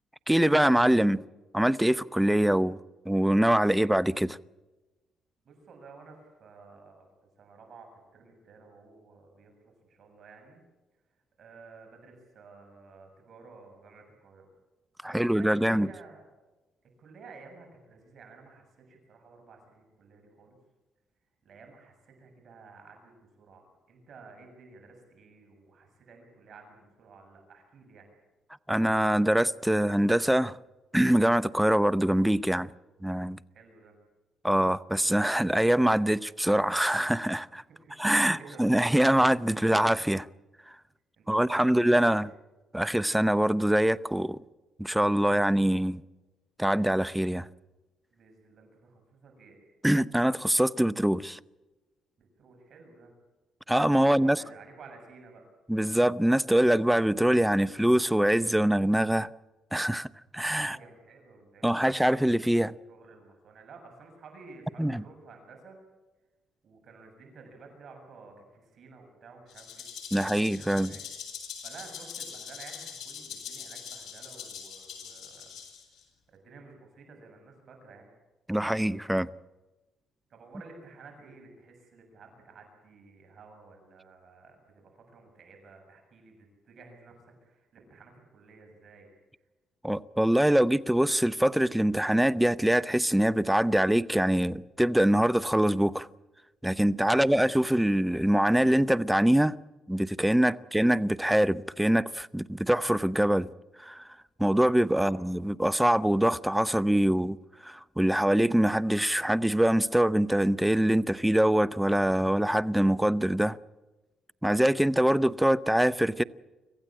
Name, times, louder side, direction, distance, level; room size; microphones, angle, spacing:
voice 1, 0.3-1.2 1.5-2.8 3.0-4.4 15.0-15.9 28.7-30.6 30.9-32.7 33.0-33.4 34.4-37.6 38.0-40.3 41.3-42.3 42.7-44.4 44.8-46.0 46.6-47.5 49.8-51.4 53.7-54.4 55.7-59.3 59.7-60.1 60.3-60.8 61.6-62.7 64.8-65.0 70.1-70.9 78.5-79.3 89.8-96.1 96.6-99.6 99.9-103.5 103.8-104.1 104.4-107.4 107.6-113.6 114.4-116.2, right 1 dB, 5° right, 0.7 m, -24 dB
voice 2, 5.5-7.1 7.4-10.6 11.4-14.5 15.0-16.2 17.0-20.6 21.4-28.1 33.5-34.0 37.7-38.7 41.2-41.3 41.7-41.8 42.1-42.2 48.1-49.6 52.2-53.1 54.0-55.4 60.6-62.2 62.9-65.8 66.6-71.0 71.6-75.6 76.3-78.1 80.3-89.1 89.3-89.5 100.4-100.6 104.9-105.2, right 4 dB, 55° right, 7.0 m, -52 dB
Rattle (instrument), 69.5-76.0, left 7 dB, 65° left, 7.2 m, -42 dB
25.5 x 15.5 x 8.8 m
cardioid pair, 90°, 0 cm